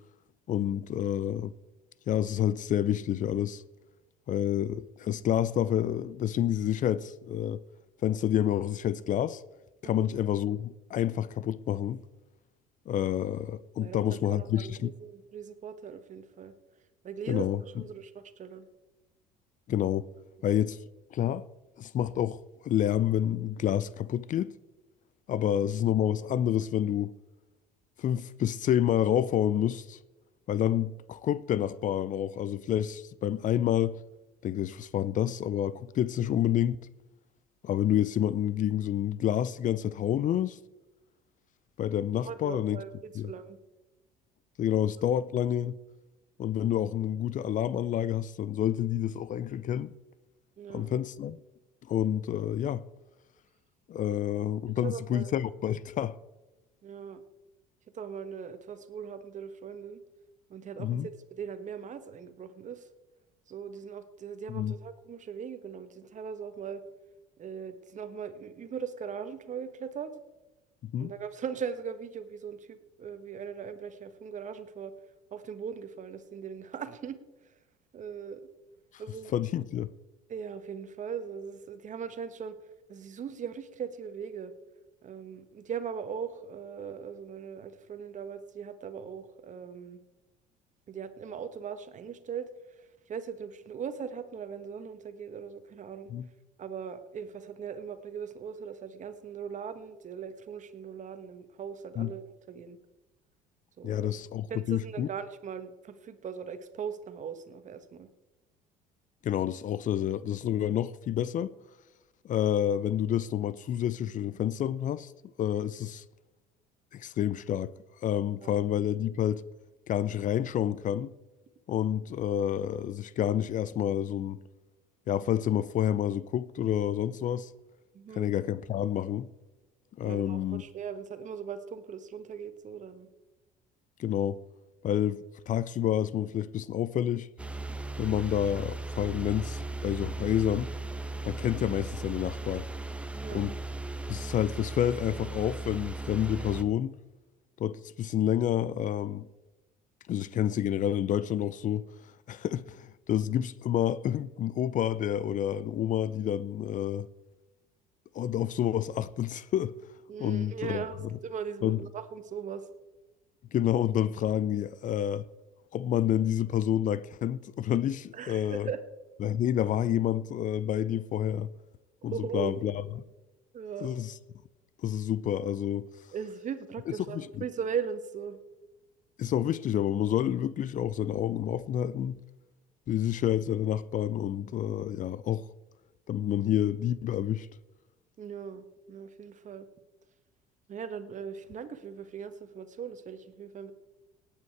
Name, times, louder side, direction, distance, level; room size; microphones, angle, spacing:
voice 1, 0.5-1.5 2.1-3.6 4.3-7.6 8.0-9.4 9.8-12.0 12.9-14.9 17.3-17.6 19.7-20.1 20.4-20.8 21.1-21.5 21.8-24.5 25.3-27.2 28.0-30.0 30.5-34.0 34.4-36.8 37.6-40.6 41.8-42.8 43.2-43.3 44.6-45.8 46.4-49.9 50.7-51.4 51.9-52.8 53.9-56.2 60.8-61.1 64.5-64.7 70.8-71.1 79.3-79.9 96.1-96.3 102.0-102.1 103.8-105.1 109.2-111.5 112.2-115.1 115.4-116.0 116.9-117.7 118.0-119.4 119.9-121.1 121.7-124.4 125.1-127.5 128.1-129.3 130.0-130.6 134.0-134.4 134.8-137.3 138.0-140.7 141.2-142.7 143.3-143.6 144.1-146.9 147.6-149.3 150.1-151.9 152.3-157.1 158.1-159.8 160.2-160.8 161.6-161.8 163.5-165.3 165.7-168.7 169.2-171.5 172.0-172.7 173.8-174.1 174.8-175.9 177.4-177.5 179.2-182.2 182.9-185.4 186.1-187.5, left 10 dB, 45° left, 0.6 m, -29 dB
voice 2, 13.8-16.5 17.0-18.7 25.3-25.5 42.2-43.6 50.6-50.9 54.1-54.2 54.8-55.3 56.8-57.2 57.9-60.0 60.5-62.9 63.5-66.8 67.4-70.1 71.0-74.9 75.3-77.5 77.9-78.5 79.0-79.4 80.3-82.6 82.9-84.5 85.0-90.0 90.9-92.5 92.8-96.1 96.6-102.8 103.8-104.1 104.5-108.1 109.4-109.5 118.4-118.6 127.9-128.3 130.0-133.1 143.2-143.5 160.1-162.7 168.1-168.8 172.0-172.6 173.5-174.0 176.1-178.4 188.2-189.7 190.7-193.7, right 7 dB, 45° right, 1.4 m, -39 dB
sound 1, 137.4-146.6, right 2 dB, 5° right, 1.1 m, -37 dB
18.5 x 8.8 x 4.7 m
hypercardioid pair, 65°, 18 cm